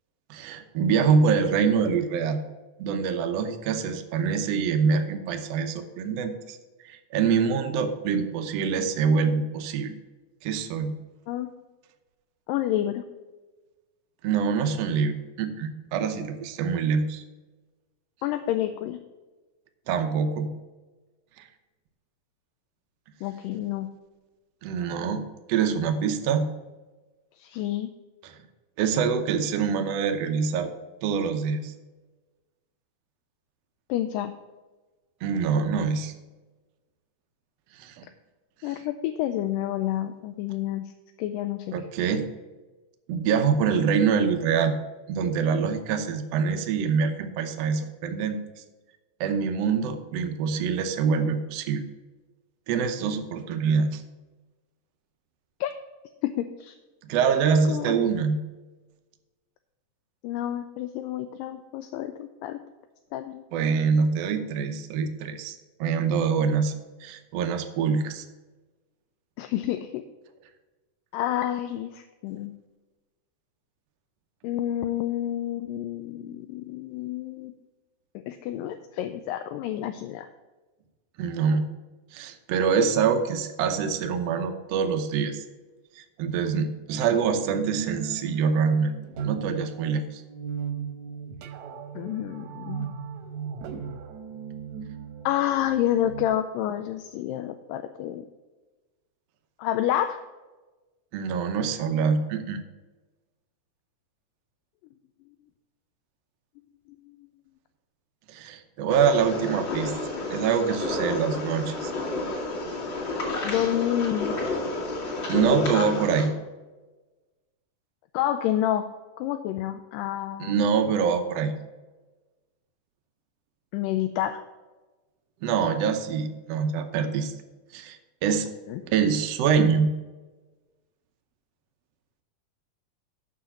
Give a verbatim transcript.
Viajo por el reino del real, donde la lógica se desvanece y emergen paisajes sorprendentes. En mi mundo, lo imposible se vuelve posible. ¿Qué soy? Un, un libro. No, no es un libro. Mm, mm. Ahora sí te fuiste muy lejos. Una película. Tampoco. Ok, no. No. ¿Quieres una pista? Sí. Es algo que el ser humano debe realizar todos los días. Pensar. No, no es. ¿Me repites de nuevo la adivinanza? Es que ya no sé qué. Ok. Viajo por el reino del irreal, donde la lógica se desvanece y emergen paisajes sorprendentes. En mi mundo, lo imposible se vuelve posible. Tienes dos oportunidades. Claro, ya gastaste ¿Cómo? una. No, me parece muy tramposo de tu parte, pero está bien. Bueno, te doy tres, te doy tres. Hoy ando de buenas, buenas pulgas. Ay, es que no. Mm, es que no es pensar, me imaginar. No, pero es algo que se- hace el ser humano todos los días. Entonces, es algo bastante sencillo realmente. No te vayas muy lejos. Mm. Ay, es lo que hago todos los días, aparte de hablar. No, no es hablar. Mm, mm. Te voy a dar la última pista. Es algo que sucede en las noches. Dormir. No todo por ahí. ¿Cómo que no? ¿Cómo que no? Ah, No, pero va por ahí. meditar. No, ya sí. No, ya perdiste. Es el sueño.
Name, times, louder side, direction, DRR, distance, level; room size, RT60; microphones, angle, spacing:
voice 1, 0.3-2.4 2.8-6.6 6.9-9.9 10.4-10.9 14.2-17.2 19.9-20.5 21.4-21.5 24.6-25.2 25.5-26.5 28.2-28.4 28.8-30.7 31.0-31.7 35.2-36.1 37.8-38.1 38.7-38.8 41.7-42.3 43.1-44.8 45.1-48.4 49.2-51.8 52.7-54.0 57.0-58.4 63.5-66.7 67.0-68.2 81.2-81.7 82.1-85.4 86.0-88.9 89.2-90.2 101.1-102.6 108.3-110.0 110.3-111.9 115.3-116.3 120.4-121.5 125.4-127.3 127.7-128.5 128.9-129.9, right 6 dB, 85° right, 7 dB, 1.4 m, -25 dB
voice 2, 11.3-11.6 12.5-13.0 18.2-19.0 23.2-23.9 27.4-27.9 33.9-34.3 38.6-40.9 41.2-41.7 55.6-55.7 56.2-56.7 57.7-58.0 60.2-62.6 63.1-63.4 69.4-70.0 71.1-72.5 74.4-77.5 78.3-80.3 92.0-92.9 95.3-98.3 99.6-100.2 113.4-114.3 118.1-118.9 119.2-120.6 123.7-124.4 128.7-128.9, left 12 dB, 80° left, 8 dB, 2.1 m, -29 dB
sound 1, 86.9-96.3, right 7 dB, 70° right, 1.9 m, -37 dB
sound 2, 108.9-116.3, left 2 dB, 35° left, 2.7 m, -30 dB
7.4 x 6.4 x 6.9 m, 1.2 s
omnidirectional pair, 4.0 m